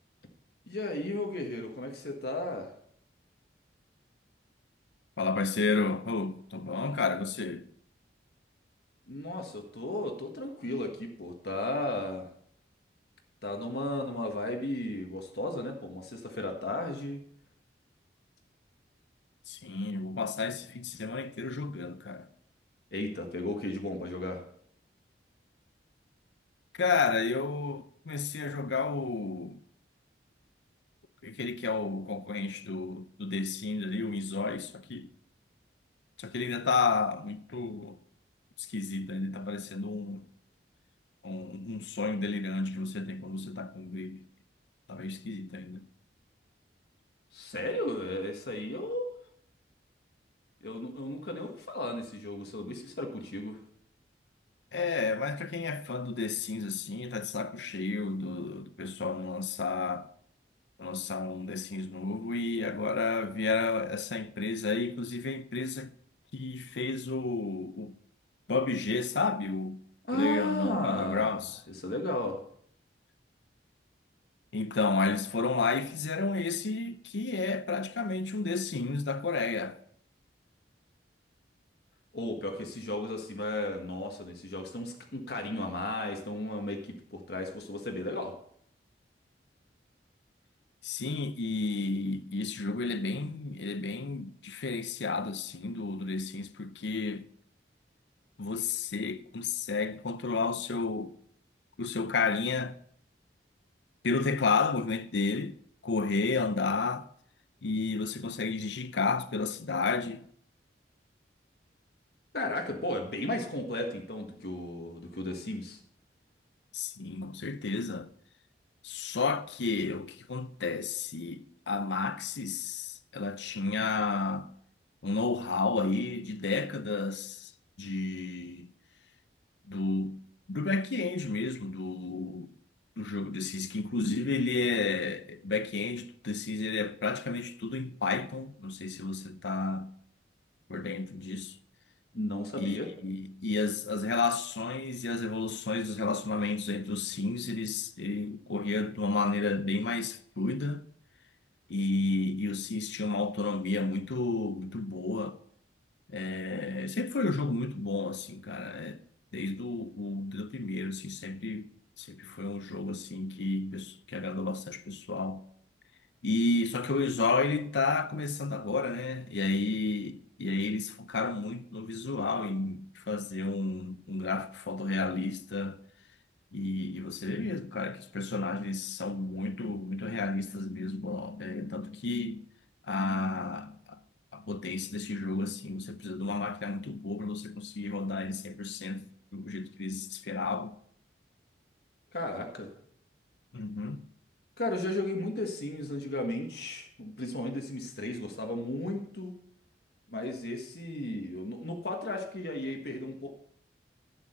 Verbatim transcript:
E aí, meu guerreiro, como é que você tá? Fala, parceiro. Ô, tô bom, cara, você? Nossa, eu tô, tô tranquilo aqui, pô. Tá, tá numa, numa vibe gostosa, né, pô? Uma sexta-feira à tarde. Sim, eu vou passar esse fim de semana inteiro jogando, cara. Eita, pegou o que de bom pra jogar? Cara, eu comecei a jogar o... Aquele que é o concorrente do, do The Sims ali, o Inzói, só que... Só que ele ainda tá muito esquisito, ainda tá parecendo um, um, um sonho delirante que você tem quando você tá com gripe. Tá meio esquisito ainda. Sério? É, Esse aí eu, eu, nu- eu nunca nem ouvi falar nesse jogo, sendo bem sincero contigo. É, mas pra quem é fã do The Sims, assim, tá de saco cheio do, do pessoal não lançar lançar um The Sims novo e agora vieram essa empresa aí, inclusive a empresa que fez o, o P U B G, sabe? O PlayerUnknown Ah, Battlegrounds. isso é legal. Então, aí eles foram lá e fizeram esse que é praticamente um The Sims da Coreia. Ou pior que esses jogos assim, é, nossa, né, esses jogos têm uns- um carinho a mais, tem uma, uma equipe por trás, costuma ser bem legal. Sim, e, e esse jogo ele é bem, ele é bem diferenciado assim do, do The Sims porque você consegue controlar o seu, o seu carinha pelo teclado, o movimento dele, correr, andar, e você consegue dirigir carros pela cidade. Caraca, pô, é bem mais completo então do que o, do que o The Sims. Sim, com certeza. Só que o que acontece? A Maxis, ela tinha um know-how aí de décadas de, do, do back-end mesmo, do, do jogo The Sims, que inclusive ele é back-end do The Sims, ele é praticamente tudo em Python. Não sei se você está por dentro disso. Não sabia. E, e as, as relações e as evoluções dos relacionamentos entre os sims, eles, ele ocorria de uma maneira bem mais fluida e, e os sims tinham uma autonomia muito, muito boa. É, sempre foi um jogo muito bom, assim, cara. É, desde o, o, desde o primeiro, assim, sempre, sempre foi um jogo, assim, que, que agradou bastante o pessoal. E só que o visual ele tá começando agora, né? E aí, e aí eles focaram muito no visual, em fazer um, um gráfico fotorrealista. E, e você vê mesmo, cara, que os personagens são muito, muito realistas mesmo. Ó. É, tanto que a, a potência desse jogo, assim, você precisa de uma máquina muito boa para você conseguir rodar ele cem por cento do jeito que eles esperavam. Caraca. Uhum. Cara, eu já joguei muito The Sims antigamente, principalmente The Sims três, gostava muito, mas esse. No, no quatro eu acho que a E A perdeu um pouco.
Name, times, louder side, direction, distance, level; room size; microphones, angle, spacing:
voice 1, 0.7-2.7 9.1-12.3 13.4-17.2 22.9-24.4 47.3-49.1 50.6-53.6 70.1-71.4 71.8-72.4 82.1-88.3 112.3-115.8 142.1-142.9 192.1-192.7 194.6-199.3 200.1-203.3, left 1 dB, 60° left, 1.6 m, -34 dB
voice 2, 5.2-7.6 19.5-22.3 26.8-29.6 31.2-35.1 36.2-38.0 38.6-40.2 41.2-44.2 44.9-45.9 54.7-60.1 60.8-65.9 66.3-68.0 68.5-69.8 70.1-71.6 74.5-79.8 90.8-97.2 98.4-101.1 101.8-102.8 104.0-105.5 105.8-107.1 107.6-110.2 116.7-118.1 118.8-124.5 125.0-127.5 127.8-128.7 129.7-130.2 130.5-132.5 133.0-139.9 140.7-141.6 142.5-150.9 151.7-155.4 156.1-159.0 159.3-161.7 162.0-165.4 166.2-175.8 176.5-182.4 182.9-184.0 184.3-189.1 189.3-190.7 193.5-194.1, left 3 dB, 80° left, 0.6 m, -32 dB
12.0 x 8.9 x 4.4 m
head